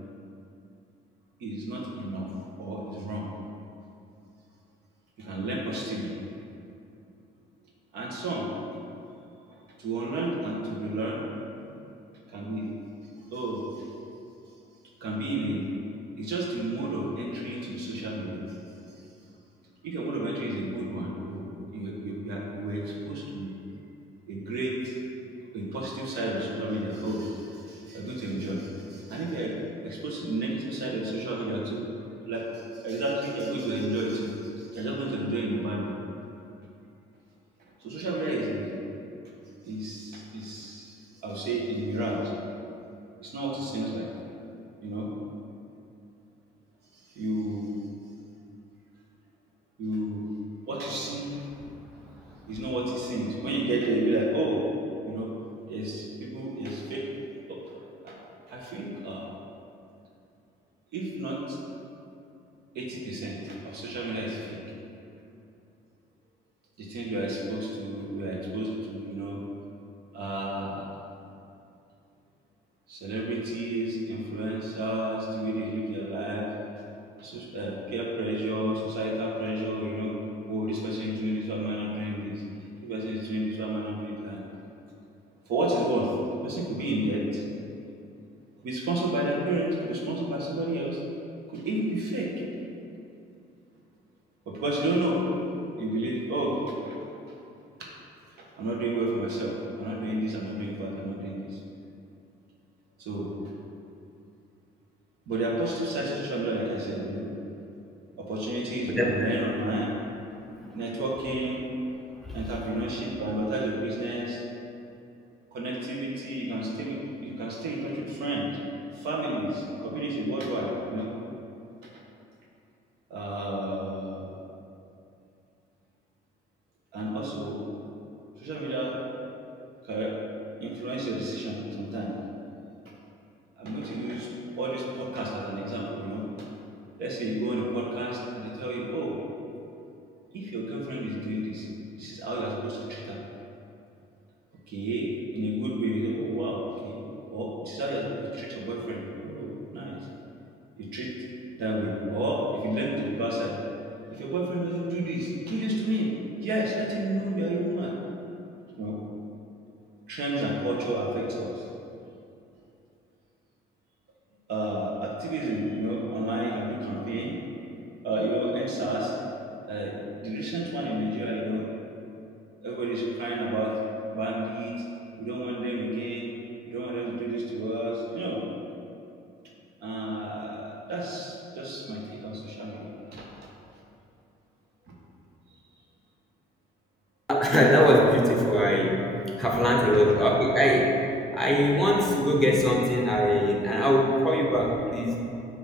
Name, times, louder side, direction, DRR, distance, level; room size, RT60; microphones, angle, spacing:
voice 1, 1.4-2.3 2.6-3.3 5.2-6.1 7.9-8.5 9.5-11.2 11.5-11.9 12.3-12.7 13.0-13.9 15.0-15.7 16.2-18.6 18.9-19.1 19.8-21.4 21.7-23.5 24.3-25.0 25.5-29.6 29.8-35.9 37.6-38.8 39.6-42.3 43.2-44.1 44.8-45.1 46.9-47.8 49.8-50.3 50.7-51.4 52.5-54.6 55.1-55.3 55.7-57.1 57.5-57.6 58.0-58.2 58.5-59.3 60.9-61.6 62.7-64.6 66.8-69.4 70.1-71.0 72.9-76.5 77.2-80.1 80.5-82.4 82.8-84.4 85.5-86.2 86.4-87.4 88.6-91.0 91.5-92.3 94.5-95.2 95.8-97.0 97.8-97.9 98.4-101.6 103.0-103.3 105.3-107.3 108.2-109.9 110.7-111.6 112.3-114.4 115.5-118.6 118.9-121.1 121.8-121.9 123.1-124.4 126.9-127.6 128.4-129.0 129.8-130.2 130.6-132.1 132.8-132.9 133.6-136.5 137.0-139.1 140.3-141.7 142.0-143.2 144.7-147.0 147.3-150.0 150.8-151.2 151.6-153.6 154.1-157.9 158.8-159.0 160.1-161.7 164.5-167.3 168.0-169.2 169.7-171.7 172.6-173.8 174.1-174.8 175.2-176.3 176.6-178.4 179.8-183.8 184.9-185.0 189.9-190.0, right 1 dB, 75° right, -2 dB, 1.3 m, -31 dB
voice 2, 109.0-109.3 110.5-110.6 112.2-112.4 187.3-195.2, equal, ahead, -3 dB, 1.0 m, -22 dB
7.2 x 3.0 x 5.8 m, 2.6 s
cardioid pair, 110°, 17 cm